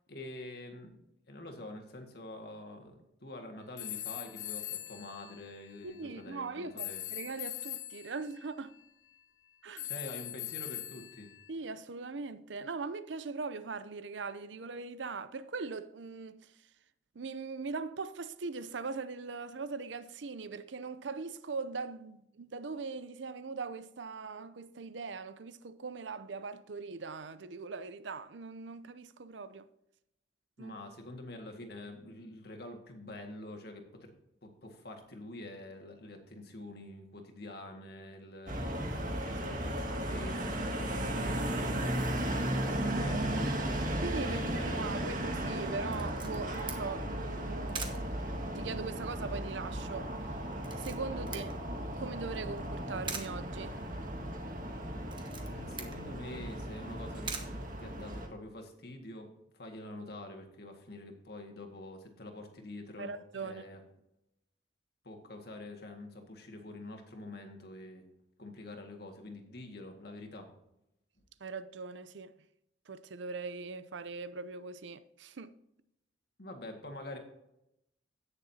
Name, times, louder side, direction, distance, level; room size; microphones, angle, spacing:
voice 1, 0.1-1.0 1.3-7.0 9.8-11.3 30.6-34.1 34.4-45.1 51.3-51.5 55.4-57.4 57.8-63.8 65.0-68.0 68.4-70.5 76.4-77.2, left 1 dB, 55° left, 1.9 m, -46 dB
sound 1, 3.8-6.0 6.8-8.2 9.8-11.5, left 13 dB, 85° left, 0.9 m, -41 dB
voice 2, 5.8-8.7 9.6-9.9 11.5-16.6 17.1-29.7 30.6-30.7 41.2-41.3 44.0-47.8 48.3-50.1 50.8-51.5 52.0-53.8 63.0-63.7 71.4-72.3 72.9-75.5, right 4 dB, 80° right, 0.6 m, -40 dB
sound 2, 38.5-58.3, right 1 dB, 45° right, 1.7 m, -35 dB
Camera, 45.9-58.4, right 5 dB, 25° right, 1.1 m, -47 dB
17.0 x 6.7 x 2.8 m
head